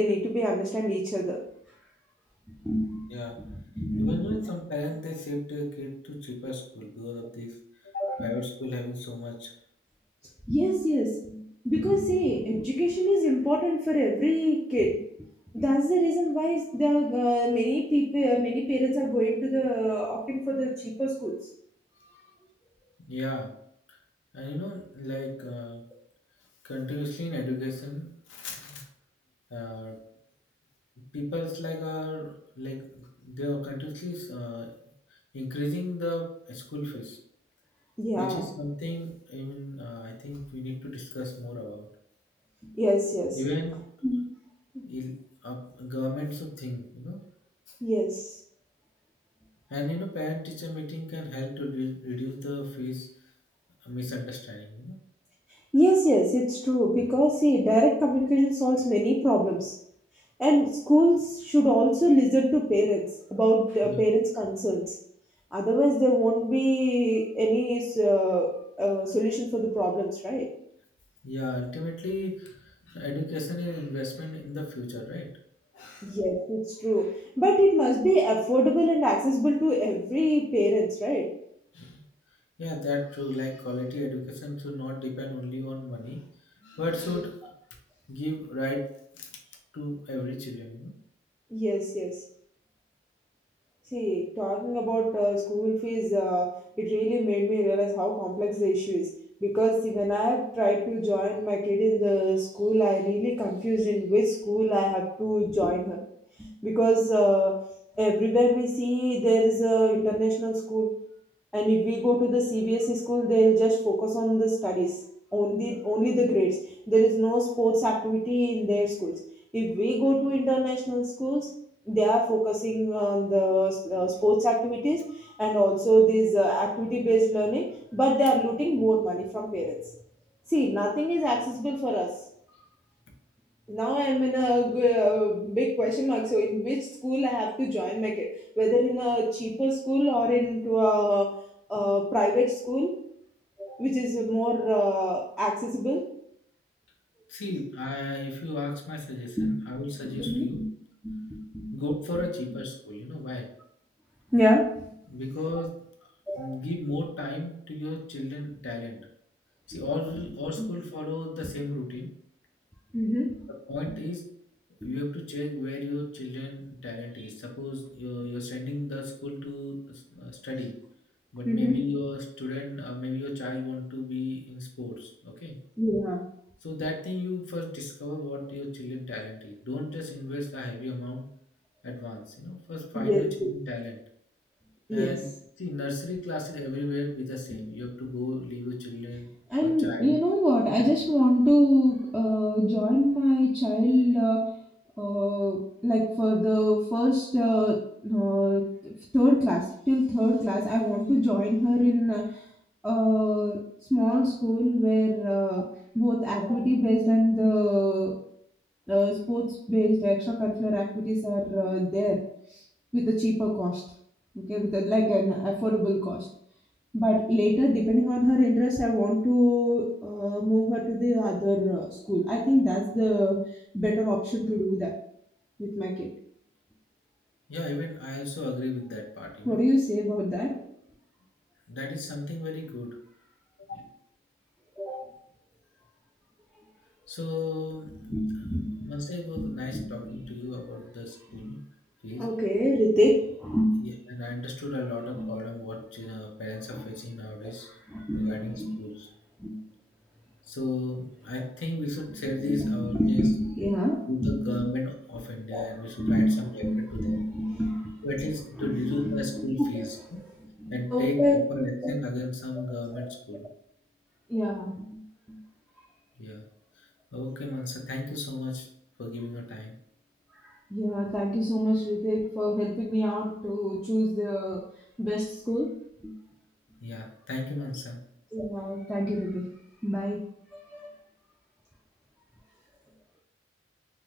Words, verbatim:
They need to be understand each other. Yeah, even with some parents they shift their kid to cheaper school because of this private school having so much. Yes, yes. Because see, education is important for every kid. That's the reason why the uh, many people, many parents are going to the opting for the cheaper schools. Yeah, and you know, like uh, continuously in education, uh, people's like are like they are continuously uh, increasing the school fees, which is Yeah. something I mean uh, I think we need to discuss more about. Yes, yes. Even il- uh, government should think, you know. Yes. And you know, parent teacher meeting can help to re- reduce the fees misunderstanding, you know. Yes, yes, it's true because see, direct communication solves many problems, and schools should also listen to parents about uh, Yeah. parents' concerns. Otherwise, there won't be any uh, uh, solution for the problems, right? Yeah, ultimately, education is investment in the future, right? Yes, it's true, but it must be affordable and accessible to every parents, right? Yeah, that's true. Like quality education should not depend only on money, but should give right to every children, you know. Yes, yes. See, talking about uh, school fees, uh, it really made me realize how complex the issue is. Because see, when I have tried to join my kid in the school, I really confused in which school I have to join her. Because uh, everywhere we see there is a international school, and if we go to the C B S E school, they'll just focus on the studies, only only the grades. There is no sports activity in their schools. If we go to international schools, they are focusing on the uh, sports activities and also this uh, activity based learning, but they are looting more money from parents. See, nothing is accessible for us. Now I'm in a g- uh, big question mark. So, in which school I have to join my kid? Whether in a cheaper school or into a, a private school, which is more uh, accessible. See, I, if you ask my suggestion, I will suggest you go for a cheaper school. You know why? Yeah. Because mm, give more time to your children talent. See, all all school follow the same routine. Mm-hmm. The point is, you have to check where your children talent is. Suppose you're, you're sending the school to uh, study, but maybe Mm-hmm. your student, uh, maybe your child want to be in sports. Okay, Yeah. so that thing you first discover what your children talent is. Don't just invest a heavy amount at once. You know, first find Yes. your children talent. And Yes. see, nursery classes everywhere be the same. You have to go leave your children or And child. you know what? I just want to uh, join my child, uh, uh, like for the first uh, uh, third class till third class. I want to join her in uh, a small school where uh, both activity based and the uh, sports based extracurricular activities are uh, there with a cheaper cost. Okay, with a, like an affordable cost, but later depending on her interest I want to uh, move her to the other uh, school. I think that's the better option to do that with my kid. Yeah, even I also agree with that part. You What do know, you say about that? that is something very good. So, once it was nice talking to you about the school fees. Okay, Ritik. Yeah, and I understood a lot of problem what uh, parents are facing nowadays regarding schools. So I think we should share this awareness Yeah. to the government of India, and we should write some letter to them to at least to reduce the school fees, you know, and take Okay. proper action against some government school. Yeah. Yeah. Okay, Mansa. Thank you so much for giving your time. Yeah, thank you so much, Ritik, for helping me out to choose the best school. Yeah. Thank you, Mansa. Yeah, thank you, Ritik. Bye.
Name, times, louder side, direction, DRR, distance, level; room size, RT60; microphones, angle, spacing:
voice 1, 0.0-1.4 2.6-3.1 3.4-4.4 8.0-8.3 10.5-15.0 15.5-21.4 38.0-38.4 42.6-43.4 44.0-44.3 47.8-48.4 55.7-59.7 60.4-65.0 65.5-70.5 76.0-81.3 91.5-92.2 93.9-96.5 96.8-99.1 99.4-106.0 106.4-107.6 108.0-110.9 111.5-115.0 115.3-116.6 116.9-119.1 119.5-121.5 121.9-125.0 125.4-129.8 130.5-132.1 133.7-138.3 138.6-141.3 141.7-142.9 143.6-146.0 149.4-149.6 150.0-150.7 151.0-151.7 154.3-154.6 156.3-156.5 159.7-159.8 162.9-163.5 163.9-164.0 164.8-164.9 171.5-171.8 175.8-176.2 182.9-183.5 184.9-185.2 187.5-187.6 189.5-194.5 195.0-202.3 202.8-203.6 203.9-205.7 205.9-208.1 208.9-212.2 212.5-212.6 212.9-213.8 214.4-216.3 216.9-223.4 223.7-225.0 225.6-226.1 229.5-230.6 234.8-235.1 238.0-238.9 239.4-240.3 241.3-241.6 242.2-243.9 245.2-245.3 246.7-246.9 247.4-247.5 247.9-248.7 249.4-249.6 252.4-254.6 255.5-255.7 256.0-258.0 258.6-259.5 259.7-259.8 260.6-261.9 262.7-263.1 264.3-265.0 265.3-265.4 270.7-274.6 275.0-275.7 276.0-276.2 278.3-279.5 279.8-280.2 280.8-280.9, equal, ahead, -3 dB, 0.3 m, -25 dB
voice 2, 4.0-7.5 7.8-9.5 22.0-22.3 23.1-23.5 23.9-24.0 24.3-25.8 26.6-28.9 29.5-30.0 31.1-34.7 35.3-37.2 38.1-41.9 43.3-43.8 44.8-45.1 45.4-47.2 49.7-53.1 53.8-54.9 63.8-64.0 71.2-75.3 75.7-76.2 81.7-82.0 82.6-86.2 86.6-87.5 88.1-88.8 89.1-89.3 89.7-90.9 125.2-125.3 132.5-132.6 147.3-150.6 151.7-153.4 155.1-155.7 156.4-159.0 159.7-162.1 163.7-164.3 164.8-170.7 171.3-175.6 176.6-181.3 181.8-184.0 184.9-185.2 185.6-189.3 189.6-190.1 190.7-190.8 205.6-205.7 227.5-229.6 231.7-233.0 233.7-233.8 237.1-238.2 238.8-241.6 242.0-242.3 243.8-247.7 248.1-249.1 250.5-253.3 254.1-256.7 256.9-257.2 258.0-260.2 260.7-263.5 266.2-266.4 267.1-268.7 269.0-269.7 276.8-278.0, left 2 dB, 85° left, 1 dB, 0.7 m, -34 dB
3.6 x 2.0 x 3.0 m, 0.70 s
head